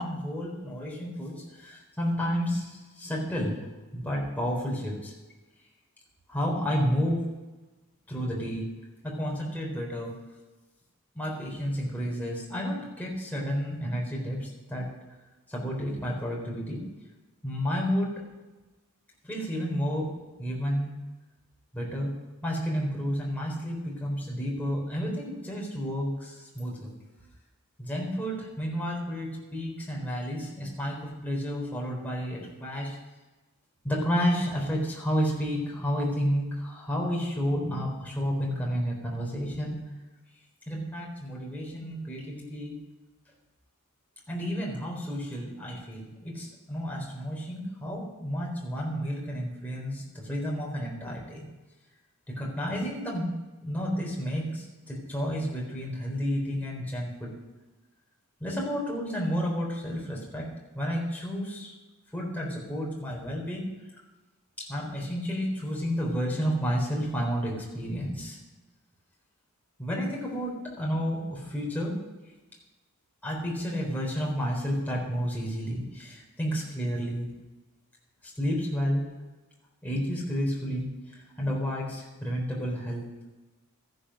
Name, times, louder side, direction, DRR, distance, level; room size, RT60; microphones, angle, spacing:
voice 1, 0.0-3.7 3.9-5.1 6.3-7.2 8.1-8.7 9.0-10.2 11.1-14.9 15.5-16.8 17.4-18.2 19.2-20.9 21.7-22.1 22.4-26.9 27.8-33.0 33.8-39.8 40.7-42.8 44.3-51.5 52.3-53.3 53.6-57.3 58.4-60.5 60.7-61.7 62.1-63.7 64.6-68.4 69.8-72.0 73.2-77.3 78.2-79.1 79.8-83.1, equal, 10° left, -3 dB, 4.0 m, -31 dB
13.5 x 11.0 x 6.5 m, 1.2 s
head